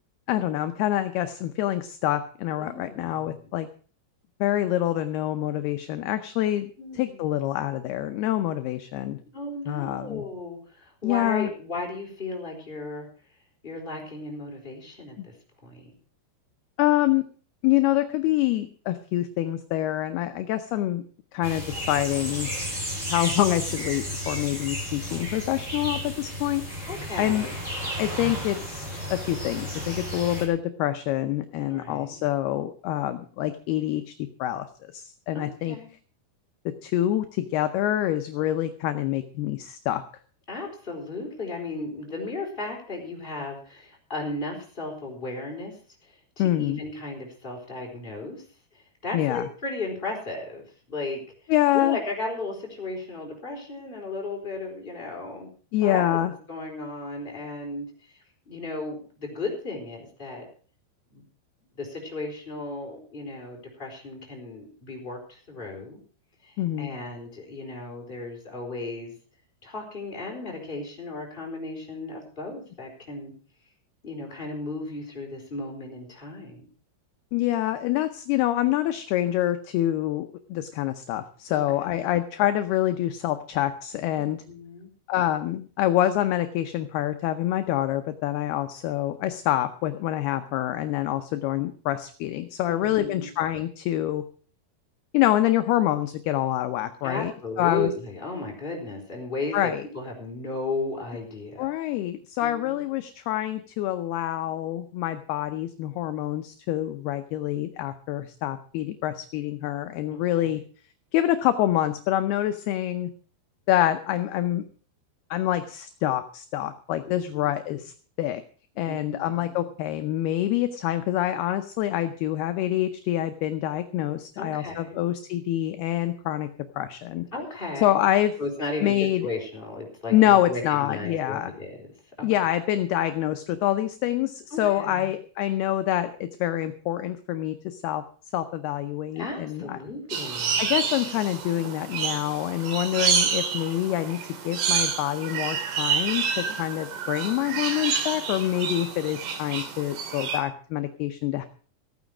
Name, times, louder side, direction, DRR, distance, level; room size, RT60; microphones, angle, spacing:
voice 1, 0.3-3.7 4.4-6.7 6.9-9.2 9.7-10.3 11.0-11.5 15.2-15.3 16.8-17.2 17.6-21.0 21.3-22.5 23.1-26.6 27.2-27.5 28.0-34.7 34.9-35.8 36.8-40.0 46.4-46.8 49.1-49.5 51.5-52.0 55.7-56.3 66.6-67.0 77.3-84.4 85.1-94.2 95.1-97.3 97.6-97.9 99.5-99.8 101.6-110.6 111.1-113.1 113.7-114.6 115.3-118.4 118.8-126.5 126.8-127.2 127.8-128.3 128.8-129.3 130.1-131.5 132.2-138.0 138.3-139.8 140.6-144.2 144.4-151.5, left 13 dB, 75° left, 9 dB, 2.5 m, -26 dB
voice 2, 2.6-3.5 6.8-7.3 9.3-13.1 13.6-15.3 15.6-15.9 26.9-27.6 31.6-32.3 35.3-35.9 40.5-45.7 46.0-48.4 49.0-50.6 50.9-51.2 51.7-55.5 55.8-56.2 56.5-57.9 58.1-60.5 61.1-61.2 61.8-66.0 66.4-69.1 69.6-73.3 74.0-76.7 81.5-81.6 84.2-84.9 92.7-93.3 97.0-101.7 102.4-102.8 110.1-110.6 117.1-117.8 118.9-119.7 124.3-125.0 127.3-128.1 128.4-131.8 132.2-132.3 134.5-135.1 139.1-140.6 146.4-146.6, left 2 dB, 10° left, 0 dB, 4.1 m, -35 dB
sound 1, 21.4-30.5, equal, 10° right, 4.1 m, -33 dB
sound 2, 140.1-150.4, right 6 dB, 70° right, 4.2 m, -28 dB
15.0 x 9.2 x 6.0 m, 0.42 s
omnidirectional pair, 5.0 m